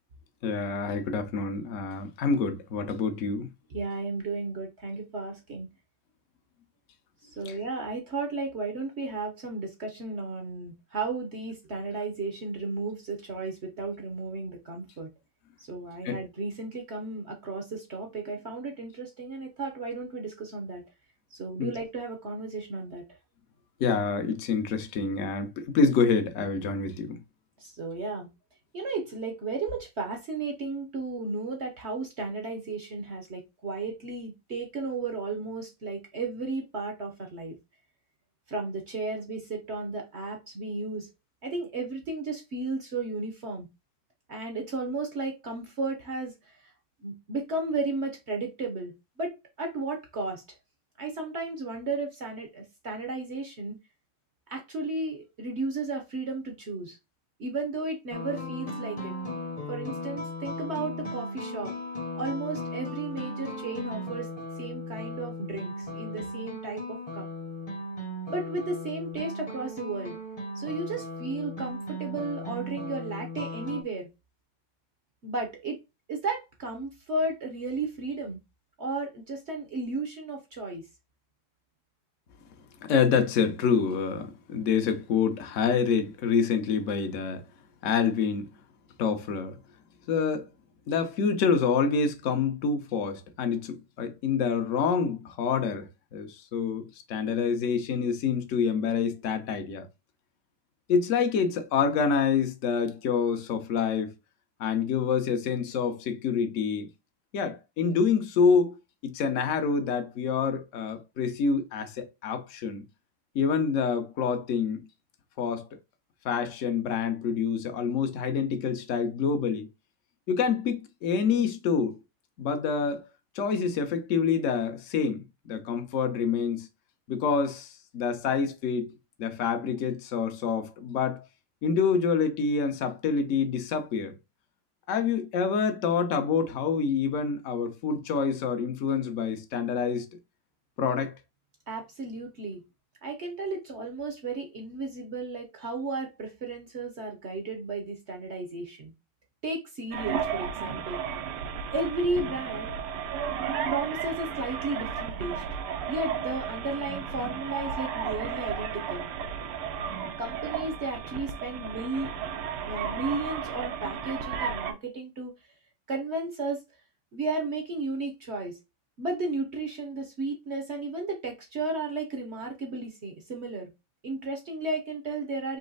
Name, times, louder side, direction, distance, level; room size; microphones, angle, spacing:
voice 1, 0.4-3.5 16.0-16.2 21.6-21.8 23.8-27.2 82.8-87.4 87.8-88.5 89.0-89.6 90.1-90.5 90.9-95.9 96.1-99.9 100.9-104.1 104.6-106.9 107.3-108.8 109.0-112.8 113.3-114.8 115.4-115.7 116.2-119.7 120.3-122.0 122.4-123.1 123.4-126.7 127.1-127.7 127.9-128.9 129.2-131.2 131.6-134.2 134.9-140.1 140.8-141.1, left 6 dB, 70° left, 0.7 m, -27 dB
voice 2, 3.7-5.7 7.2-15.1 15.6-20.8 21.3-23.0 27.6-28.3 28.7-37.6 38.5-41.1 41.4-43.7 44.3-46.7 47.0-50.6 51.0-53.8 54.5-57.0 57.4-59.1 59.7-61.7 62.1-64.3 64.6-67.2 68.3-70.2 70.5-74.1 75.2-75.8 76.1-78.4 78.8-80.9 141.7-142.6 143.0-148.9 149.4-151.1 151.7-152.7 153.7-155.4 155.8-159.1 160.2-162.1 162.7-165.3 165.9-166.6 167.1-168.6 169.0-173.7 174.0-175.6, right 3 dB, 60° right, 0.6 m, -34 dB
sound 1, 58.1-73.8, left 1 dB, 30° left, 0.6 m, -37 dB
sound 2, 149.9-164.7, right 7 dB, 85° right, 1.6 m, -34 dB
4.3 x 3.0 x 3.9 m
omnidirectional pair, 2.4 m